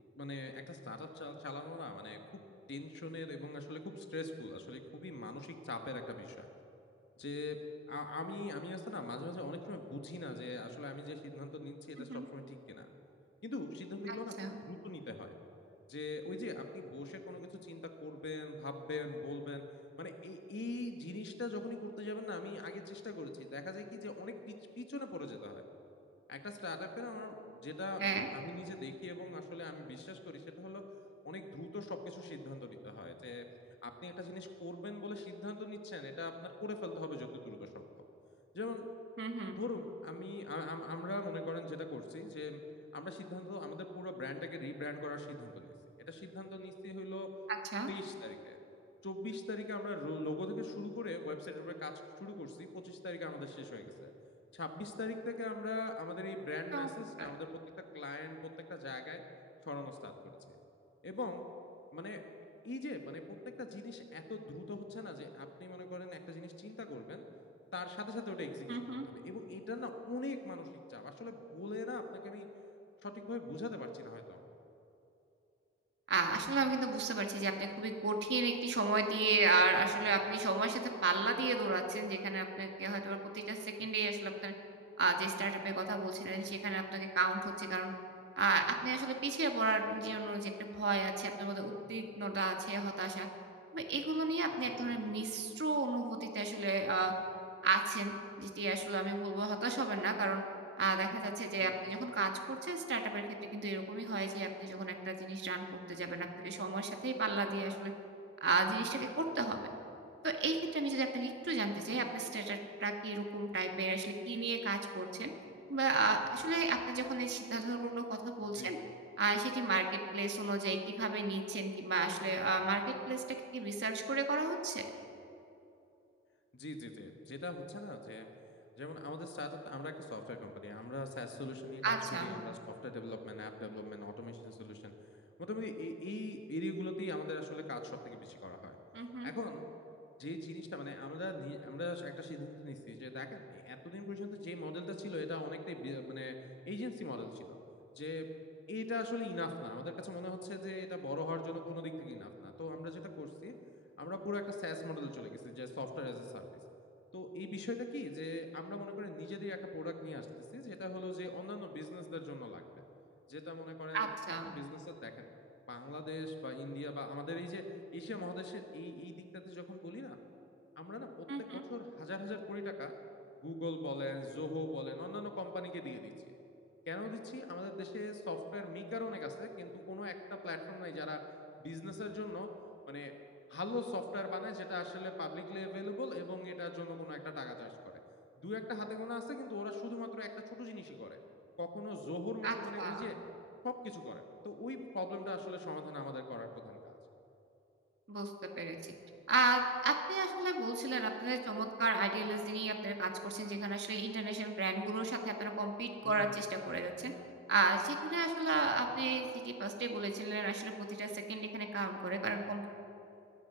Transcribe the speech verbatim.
মানে একটা স্টার্টআপ চা চালানো না মানে খুব টেনশনের এবং আসলে খুব স্ট্রেসফুল। আসলে খুবই মানসিক চাপের একটা বিষয়। যে আ আমি আমি আছে না মাঝে, মাঝে অনেক সময় বুঝি না যে আসলে আমি যে সিদ্ধান্ত নিচ্ছি হু, এটা হু। সবসময় ঠিক কিনা। কিন্তু সিদ্ধান্তগুলো না আচ্ছা। খুব দ্রুত নিতে হয়। যে ওই যে আপনি বসে কোন কিছু চিন্তা করবেন, ভাববেন, বলবেন। মানে এই এই জিনিসটা যখনই করতে যাবেন না আমি আগে চেষ্টা করেছি। দেখা যায় কি যে অনেক পিছ পিছনে পড়ে যেতে হয়। একটা স্টার্টআপ এর আমার যেটা হ্যাঁ। আমি নিজে দেখি এবং আসলে আমি বিশ্বাস করি সেটা হলো অনেক দ্রুত সবকিছু সিদ্ধান্ত নিতে হয়। যে আপনি একটা জিনিস করবেন বলে সিদ্ধান্ত নিচ্ছেন, এটা আপনার করে ফেলতে হবে যত দ্রুত সম্ভব। যেমন হু, হু। ধরুন আমি আ আম আমরা মনে করেন যেটা করছি যে আমরা সিদ্ধান্ত আমাদের পুরো ব্র্যান্ডটাকে রিব্র্যান্ড করার সিদ্ধান্ত নিছি। এটা সিদ্ধান্ত নিচ্ছি হইলো আচ্ছা। তেইশ তারিখে। চব্বিশ তারিখে আমরা লো লোগো থেকে শুরু করে ওয়েবসাইটের উপরে কাজ শুরু করছি। পঁচিশ তারিখে আমাদের শেষ হয়ে গেছে। ছাব্বিশ তারিখ থেকে আমরা আমাদের এই ব্র্যান্ড মেসেজটা চমৎকার! আমাদের প্রত্যেকটা ক্লায়েন্ট, প্রত্যেকটা জায়গায় ছড়ানো স্টার্ট করেছি। এবং মানে এই যে মানে প্রত্যেকটা জিনিস এত দ্রুত হচ্ছে না যে আপনি মনে করেন একটা জিনিস চিন্তা করবেন, তার সাথে, সাথে ওটা হু, এক্সিকিউশন হু। করতে হবে। এবং এটা না অনেক মানসিক চাপ। আসলে বলে না আপনাকে আমি সঠিকভাবে বুঝাতে পারছি না হয়তো। আ আসলে আমি কিন্তু বুঝতে পারছি যে আপনি খুবই কঠিন একটি সময় দিয়ে আর আসলে আপনি সময়ের সাথে পাল্লা দিয়ে দৌড়াচ্ছেন। যেখানে আপনাকে হয়তোবা প্রতিটা সেকেন্ডেই আসলে আপনার আ যে স্টার্টআপ এর কথা বলছিলেন সেখানে আপনাকে কাউন্ট হচ্ছে। কারণ আ আপনি আসলে পিছিয়ে পড়ার জন্য যে একটা ভয় আছে, আপনার মধ্যে উদ্বিগ্নতা আছে, হতাশা। বা এগুলো নিয়ে আপনি এক ধরনের মিশ্র অনুভূতিতে আসলে আ আছেন। যেটি আসলে আমি বলব হতাশ হবেন না। কারণ আ দেখা যাচ্ছে যে আপনি যখন কাজ করছেন স্টার্টআপ এর ক্ষেত্রে কিন্তু এরকমই হয় যে আপনি যখন একটা জিনিস রান করতে যাবেন আপনাকে সময়ের সাথেই পাল্লা দিয়ে আসলে আ জিনিসটাকে করতে হবে। তো এই ক্ষেত্রে আমি যদি আপনাকে একটু জানতে চাই আপনার স্টার্টআপটা কিরকম টাইপের আসলে কি নিয়ে কাজ করছেন? বা আ আসলে আপনি যখন এই সিদ্ধান্তগুলোর কথা জি, বলছেন, জি। আ সেটি মার্কেট প্লেস অনুযায়ী কিভাবে নিচ্ছেন কিংবা আসলে আ মার্কেট প্লেসটাকে কি রিসার্চ করে করা হচ্ছে? জি, জি, জি। যেটা হচ্ছে না যে, যেমন আমাদের স্টার্টআপ আমরা একটা সফটওয়্যার কোম্পানি। আমরা SaaS সলিউশন নিয়ে কাজ আচ্ছা। করি। আমরা software development, app development, automation solution মোটামুটি এই এই এরিয়া গুলোতেই আমাদের আসলে কাজ সবথেকে বেশি করা হয়। হু, হু। এখন যে জিনিসটা মানে আমরা নি আমরা একটা সিদ্ধান্ত নিচ্ছি যে দেখেন এতদিন পর্যন্ত যে মডেলটা ছিল এটা অনেকটাই বে মানে এজেন্সি মডেল ছিল। যে এটা আসলে ইনাফ না। আমাদের কাছে মনে হচ্ছে যে এটা বড় হওয়ার জন্য কোন দিক থেকে ইনাফ না। তো আমরা যেটা করছি, আমরা পুরো একটা SaaS মডেলে চলে গেছি যে সফটওয়্যার অ্যাজ এ সার্ভিস। তো এই বিষয়টা কি যে আমরা মনে করেন নিজেদের একটা প্রোডাক্ট নিয়ে আসতেছি যেটা হলো যে অন্যান্য বিজনেসদের জন্য লাগবে। যেটা মনে করেন আচ্ছা। একটা বিজনেসের দেখেন বাংলাদেশ বা ইন্ডিয়া বা আমাদের এই যে এশিয়া মহাদেশের এই, এই দিকটাতে যখন বলি না, আমরা না হু, প্রত্যেক হু। বছর হাজার, হাজার কোটি টাকা Google বলেন, Zoho বলেন, অন্যান্য কোম্পানিকে দিয়ে দিচ্ছি। কেন দিচ্ছি? আমাদের দেশে সফটওয়্যার মেকার অনেক আছে কিন্তু কোন একটা প্ল্যাটফর্ম নাই যারা বিজনেসের জন্য মানে ভালো সফটওয়্যার বানায় যেটা আসলে পাবলিকলি এভেইলেবল এবং এটার জন্য কোন একটা টাকা চার্জ করে। দুই এক টা হাতে গোনা আছে কিন্তু ওরা শুধুমাত্র একটা ছোট জিনিসই করে। কখনো Zoho র মতো মানে আচ্ছা। ওই যে সবকিছু করে। তো ওই প্রবলেমটা আসলে সমাধান আমাদের করার প্রধান কাজ। বুঝতে পেরেছি। আ আপনি আসলে বলছিলেন আপনাদের চমৎকার আইডিওলজি নিয়ে আপনারা কাজ করছেন যেখানে আসলে ইন্টারন্যাশনাল ব্র্যান্ড গুলোর সাথে আপনারা কম্পিট হুম, করার হুম। চেষ্টা করে যাচ্ছেন। আ সেখানে আসলে আপনি যেটি ফার্স্ট এ বলেছিলেন আসলে প্রতিটা সেকেন্ড এখানে কাউন্ট করে। কারণ কম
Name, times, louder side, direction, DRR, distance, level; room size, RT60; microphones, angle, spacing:
voice 1, 0.2-2.2 2.7-6.5 7.2-7.6 7.9-12.9 13.4-15.3 15.9-19.6 20.0-25.6 26.3-30.8 31.2-33.4 33.8-37.8 38.5-38.8 39.6-42.6 42.9-45.7 46.1-47.3 47.9-48.6 49.0-51.9 52.2-54.1 54.5-57.5 57.9-58.4 58.7-59.2 59.6-60.1 60.5-60.6 61.0-61.4 61.9-62.2 62.6-67.2 67.7-72.5 73.0-74.4 94.6-95.0 101.6-101.7 118.5-118.7 126.5-128.3 128.8-134.9 135.4-138.8 139.2-139.7 140.2-146.3 146.7-147.6 148.0-148.3 148.7-153.6 154.0-156.5 157.1-160.3 160.5-162.6 163.3-164.1 164.5-165.3 165.7-167.6 167.9-170.2 170.8-172.9 173.4-176.4 176.9-181.2 181.6-182.5 182.9-183.1 183.5-187.7 188.4-191.2 191.6-193.2 193.6-197.0 206.0-206.4, left 2 dB, 75° left, 6 dB, 1.2 m, -42 dB
voice 2, 14.1-14.6 28.0-28.3 39.2-39.6 47.5-47.9 56.7-56.9 57.2-57.3 68.7-69.1 76.1-84.5 85.0-87.9 88.4-93.3 93.7-97.1 97.6-100.4 100.8-103.3 103.5-107.9 108.4-109.6 110.2-115.3 115.7-118.8 119.2-119.8 120.1-123.2 123.5-124.8 131.8-132.3 138.9-139.3 163.9-164.5 171.3-171.6 192.4-193.1 198.1-198.9 199.3-207.1 207.5-212.7, right 3 dB, 75° right, 5 dB, 1.5 m, -34 dB
21.0 x 8.9 x 6.7 m, 2.7 s
head